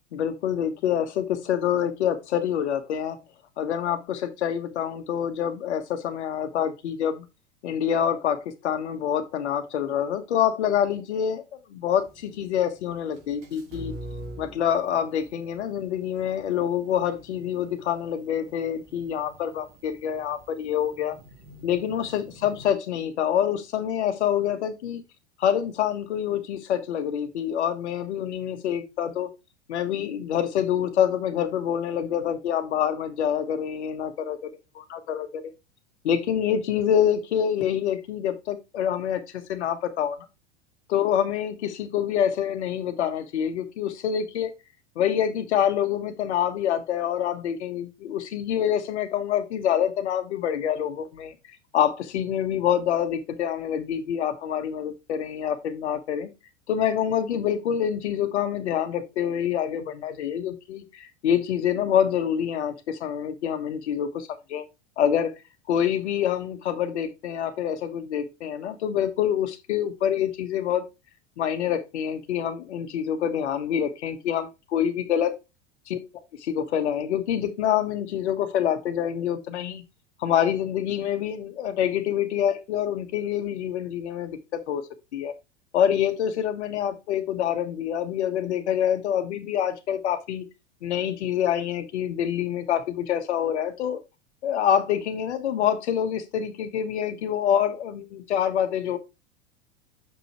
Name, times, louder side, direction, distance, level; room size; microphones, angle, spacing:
voice 1, 0.1-3.2 3.6-7.2 7.6-13.9 14.4-21.2 21.6-25.0 25.4-29.3 29.7-34.5 34.7-35.3 36.0-39.2 39.5-40.2 40.9-44.5 44.9-51.3 51.7-56.3 56.7-64.6 65.0-65.3 65.7-70.8 71.4-75.3 75.9-76.0 76.4-79.8 80.2-84.8 85.1-85.3 85.7-90.4 90.8-94.0 94.4-99.0, left 9 dB, 70° left, 1.5 m, -26 dB
TV ON, 12.0-22.7, equal, 55° right, 3.4 m, -46 dB
7.0 x 5.5 x 4.4 m
hypercardioid pair, 90°, 35 cm